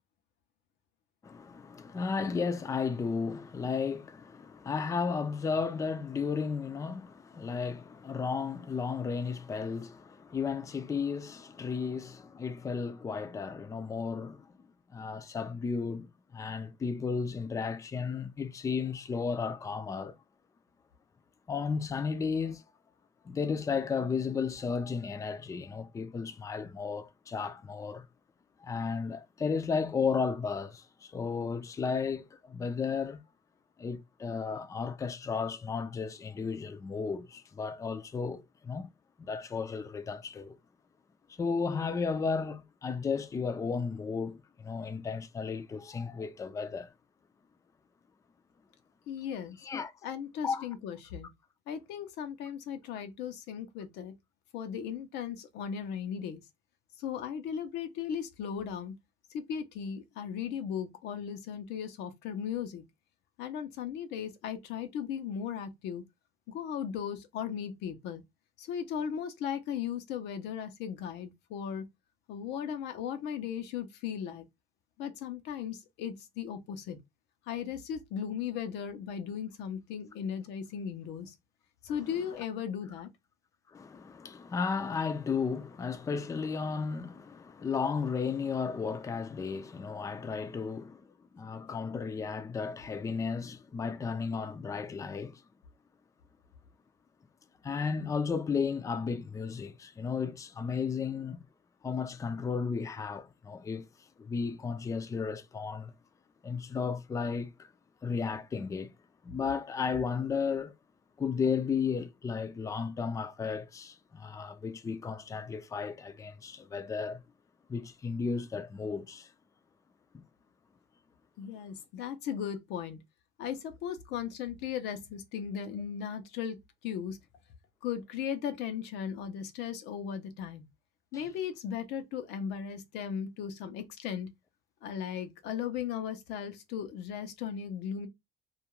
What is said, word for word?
Ah, yes, I do. Like, I have observed that during, you know, like wrong, long rainy spells, even cities, trees, it felt quieter, you know, more uh, subdued, and people's interaction, it seems slower or calmer. On sunny days, there is like a visible surge in energy, you know, people smile more, chat more, and there is like overall buzz. So it's like whether it uh, orchestras not just individual moods but also, you know, that social rhythms too. So have you ever adjust your own mood, you know, intentionally to sync with the weather? Yes, interesting question. I think sometimes I try to sync with it for the intense on a rainy days. So I deliberately slow down, sip a tea, and read a book or listen to a softer music. And on sunny days, I try to be more active, go outdoors or meet people. So it's almost like I use the weather as a guide for what am I, what my day should feel like. But sometimes it's the opposite. I resist gloomy weather by doing something energizing indoors. So, do you ever do that? Uh, I do, especially on long rainy or overcast days. You know, I try to uh, counter-react that heaviness by turning on bright lights and also playing upbeat music. You know, it's amazing how much control we have. You know, if we consciously respond instead of like reacting it. But I wonder, could there be like long-term effects uh, which we constantly fight against weather, which induce that moods? Yes, that's a good point. I suppose constantly resisting the natural cues could create the tension or the stress over the time. Maybe it's better to embrace them to some extent, uh, like allowing ourselves to rest on a gloomy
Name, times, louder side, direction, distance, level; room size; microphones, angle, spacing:
voice 1, 1.2-20.1 21.5-22.6 23.2-28.1 28.6-33.2 33.8-38.9 39.2-40.6 41.4-46.9 49.6-49.9 50.4-50.7 82.0-82.1 83.7-91.1 91.3-95.4 97.6-101.4 101.8-105.9 106.4-107.7 108.0-108.9 109.2-110.7 111.2-117.2 117.7-119.3 120.1-120.2 131.1-131.3, left 5 dB, 20° left, 0.4 m, -34 dB
voice 2, 49.1-49.6 50.0-51.3 51.7-54.1 54.5-56.4 57.0-59.0 59.3-62.8 63.4-66.0 66.5-68.2 68.6-71.9 72.3-74.5 75.0-77.0 77.5-81.3 81.8-83.1 121.4-123.0 123.4-126.6 126.8-127.2 127.8-130.6 131.1-134.3 134.8-138.1, left 8 dB, 85° left, 0.6 m, -37 dB
2.4 x 2.2 x 2.9 m
cardioid pair, 110°, 17 cm